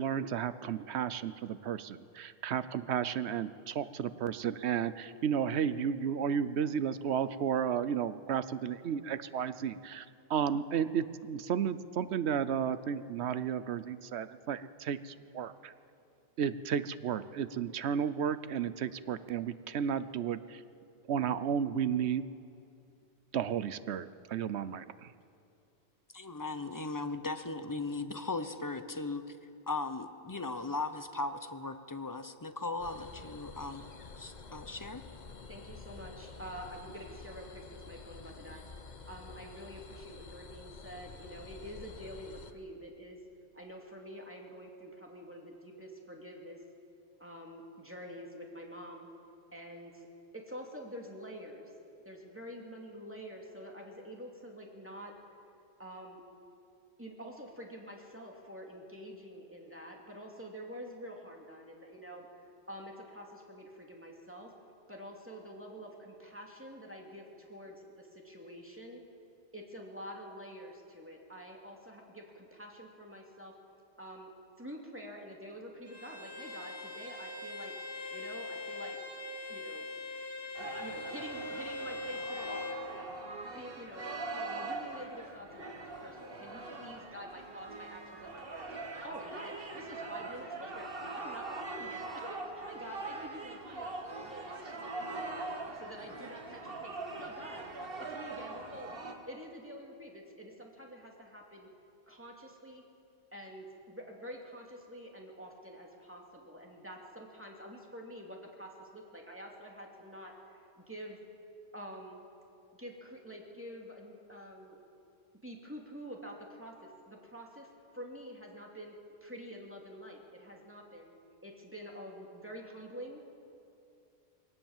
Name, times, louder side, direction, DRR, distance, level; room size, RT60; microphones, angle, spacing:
voice 1, 0.0-15.7 16.4-20.6 21.1-22.2 23.3-25.1, right 8 dB, 75° right, 14 dB, 1.0 m, -33 dB
voice 2, 26.1-29.2 29.7-33.9 34.1-35.0, left 3 dB, 20° left, 9 dB, 0.8 m, -37 dB
sound 1, 32.8-42.5, left 4 dB, 45° left, 1.1 m, -49 dB
voice 3, 35.5-43.2 43.5-46.6 47.2-49.1 49.5-50.1 50.3-51.7 52.0-55.1 55.8-56.2 57.0-62.3 62.7-64.5 64.9-69.0 69.5-73.5 74.0-74.3 74.6-77.7 78.1-79.0 79.5-79.8 80.5-83.1 83.5-85.7 86.0-95.5 95.8-97.7 98.1-99.0 99.3-101.7 102.1-102.8 103.3-111.2 111.7-112.2 112.7-114.8 115.4-117.7 117.9-118.9 119.2-121.1 121.4-123.2, equal, 10° right, -1 dB, 2.8 m, -47 dB
Bowed string instrument, 75.9-82.8, left 2 dB, 65° left, 2.8 m, -41 dB
sound 2, 80.5-99.1, right 3 dB, 55° right, 1.8 m, -42 dB
21.0 x 18.0 x 7.3 m, 2.6 s
omnidirectional pair, 1.1 m